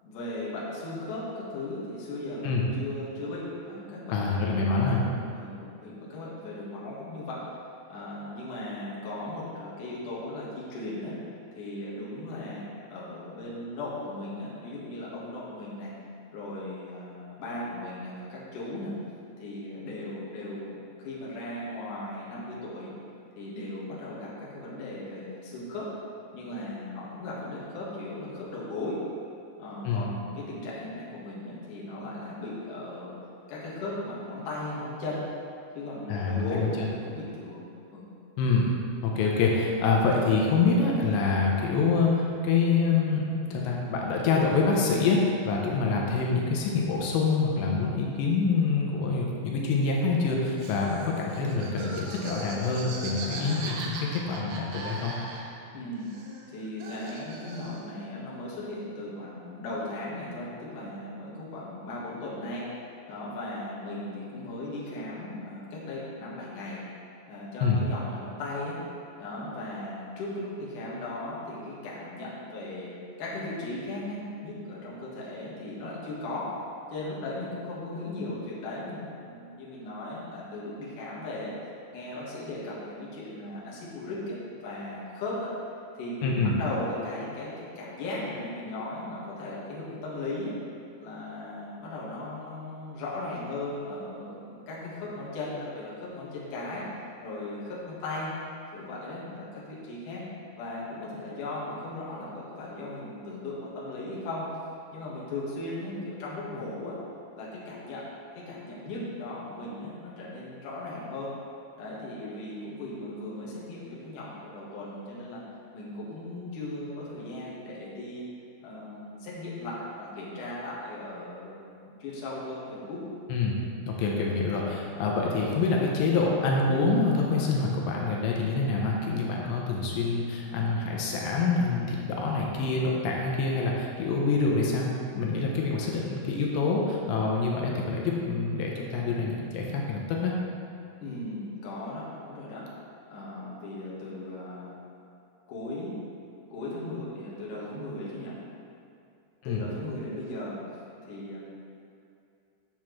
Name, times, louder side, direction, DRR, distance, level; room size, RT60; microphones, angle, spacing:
voice 1, 0.0-5.0 5.3-7.4 7.9-11.2 11.5-15.9 16.3-18.9 19.4-22.9 23.4-25.9 26.3-29.0 29.6-33.1 33.5-35.2 35.7-38.1 55.7-56.1 56.5-62.7 63.1-66.8 67.3-68.8 69.2-72.9 73.2-76.5 76.9-81.5 81.9-84.4 84.6-85.5 86.0-86.2 86.4-90.5 91.0-96.9 97.2-98.3 98.7-100.2 100.6-104.5 104.9-106.9 107.4-108.0 108.3-111.3 111.8-115.4 115.7-118.2 118.6-123.0 141.0-142.7 143.1-144.7 145.5-146.0 146.5-148.4 149.4-150.6 151.0-151.4, left 2 dB, 60° left, -7 dB, 2.7 m, -37 dB
voice 2, 4.1-5.0 29.8-30.0 36.1-36.9 38.4-38.7 39.0-55.1 67.6-67.8 86.2-86.5 123.3-123.6 123.9-134.9 135.2-140.4 149.4-149.6, left 4 dB, 85° left, -2 dB, 3.0 m, -26 dB
Laughter, 50.6-55.7 56.0-58.0, right 3 dB, 75° right, 2.5 m, -39 dB
8.8 x 7.2 x 3.1 m, 2.5 s
omnidirectional pair, 5.0 m